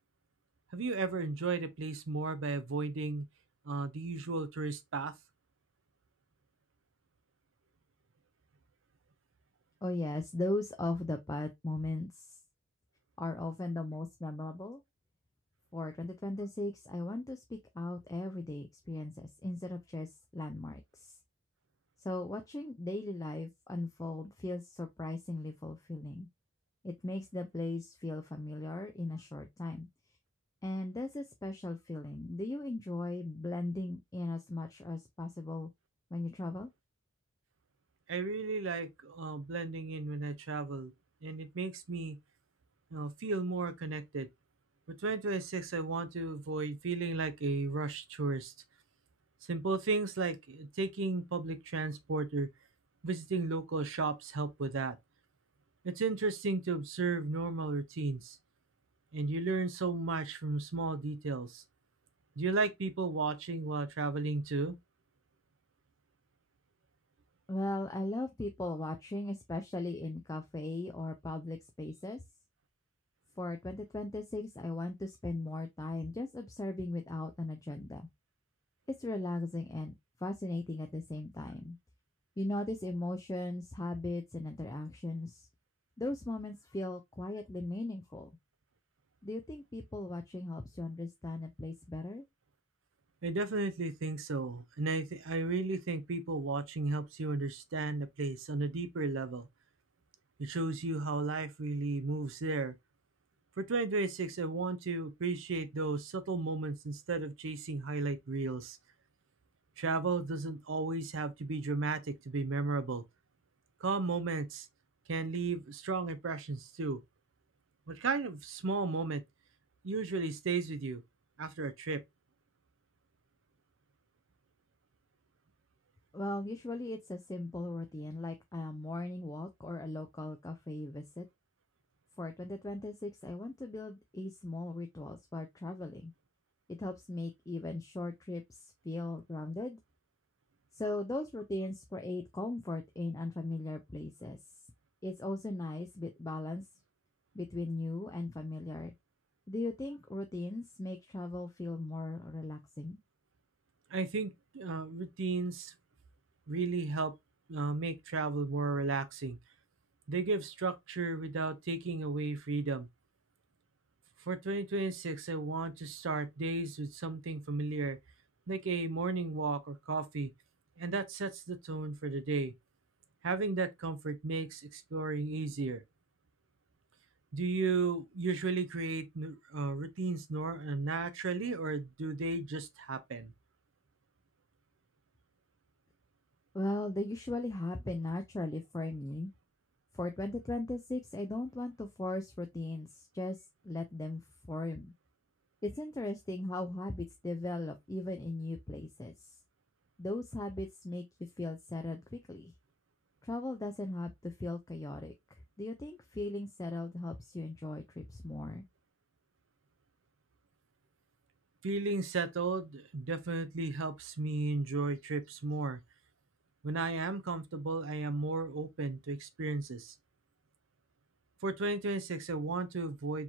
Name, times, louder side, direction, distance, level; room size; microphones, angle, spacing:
voice 1, 0.7-3.3 3.7-5.1 38.1-40.9 41.2-42.2 42.9-44.3 44.9-48.5 49.5-52.5 53.0-55.0 55.8-58.4 59.1-61.6 62.4-64.7 93.2-99.5 100.4-102.8 103.6-108.8 109.8-113.0 113.8-114.7 115.1-117.0 117.9-119.2 119.8-121.0 121.4-122.0 153.9-155.7 156.5-157.1 157.5-159.4 160.1-162.9 164.3-168.0 168.5-170.3 170.8-172.5 173.2-175.8 177.3-183.3 211.6-215.8 216.6-219.9 221.4-223.2, right 3 dB, 70° right, 0.6 m, -34 dB
voice 2, 9.8-12.4 13.2-14.8 15.7-21.1 22.0-26.3 26.8-29.9 30.6-35.7 36.1-36.7 67.5-72.2 73.4-78.1 79.0-79.9 80.2-81.8 82.4-85.5 86.0-88.3 89.2-92.2 126.1-131.3 132.2-136.1 136.7-139.8 140.7-144.4 145.0-146.7 147.3-148.9 149.5-153.0 186.5-189.3 189.9-193.4 193.6-194.2 194.5-194.9 195.6-199.3 200.0-202.5 203.2-205.1 205.6-208.6, left 2 dB, 15° left, 0.3 m, -38 dB
4.4 x 3.0 x 2.6 m
head